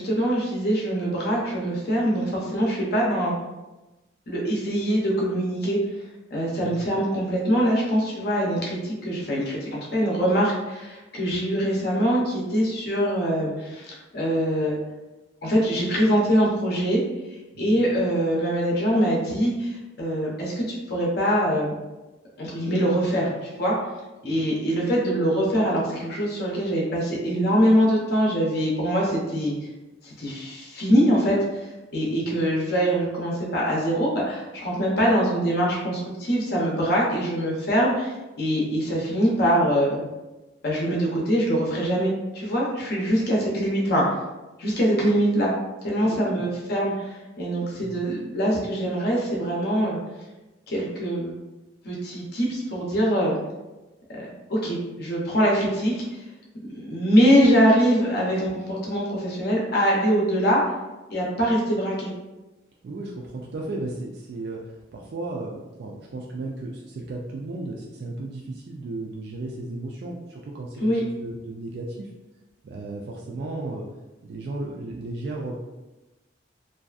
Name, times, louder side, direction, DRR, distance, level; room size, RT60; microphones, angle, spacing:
voice 1, 0.0-3.3 4.3-5.8 6.3-14.8 15.4-17.0 17.6-21.7 22.4-23.7 24.2-29.5 30.0-40.1 40.6-44.0 44.6-45.5 45.8-50.0 50.7-51.4 51.8-53.4 54.1-54.2 54.5-56.2 56.6-60.6 61.1-62.1 70.8-71.0, equal, 55° left, -4 dB, 0.6 m, -23 dB
voice 2, 46.0-46.4 47.8-48.0 62.8-72.1 72.6-73.8 74.2-75.6, right 2 dB, 60° right, -2 dB, 0.3 m, -35 dB
2.6 x 2.3 x 2.3 m, 1.1 s
head